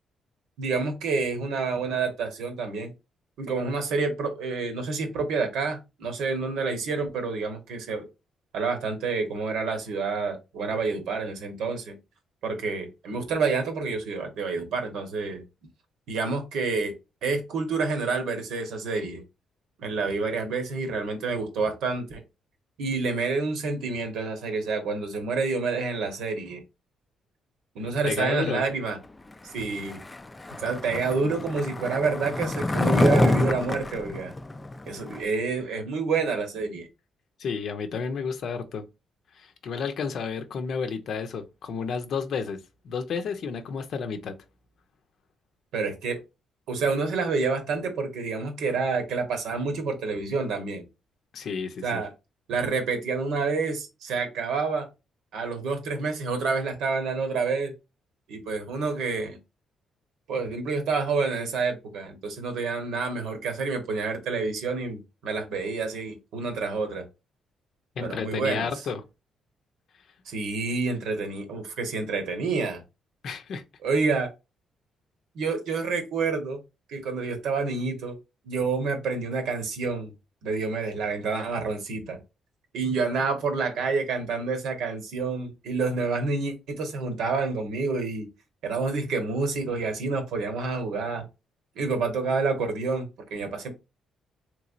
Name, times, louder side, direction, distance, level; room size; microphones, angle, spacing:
voice 1, 0.6-2.9 3.4-8.1 8.5-11.9 12.4-15.4 16.1-16.9 17.2-19.2 19.8-22.2 22.8-26.6 27.7-29.0 29.5-30.0 30.6-34.3 34.9-36.9 45.7-46.2 46.7-50.8 51.8-52.1 52.5-54.9 55.3-57.7 58.3-59.4 60.3-67.0 68.0-68.7 70.3-72.8 73.8-74.3 75.3-76.6 76.9-78.1 78.4-80.1 80.4-82.2 82.7-88.3 88.6-91.3 91.8-93.7, right 4 dB, 80° right, 1.1 m, -28 dB
voice 2, 28.0-28.6 37.4-38.8 39.3-44.3 51.3-52.0 68.0-69.0 73.2-73.6, left 5 dB, 65° left, 0.6 m, -31 dB
Skateboard, 29.8-35.2, left 2 dB, 20° left, 0.3 m, -27 dB
3.3 x 3.0 x 2.5 m
cardioid pair, 90°, 0 cm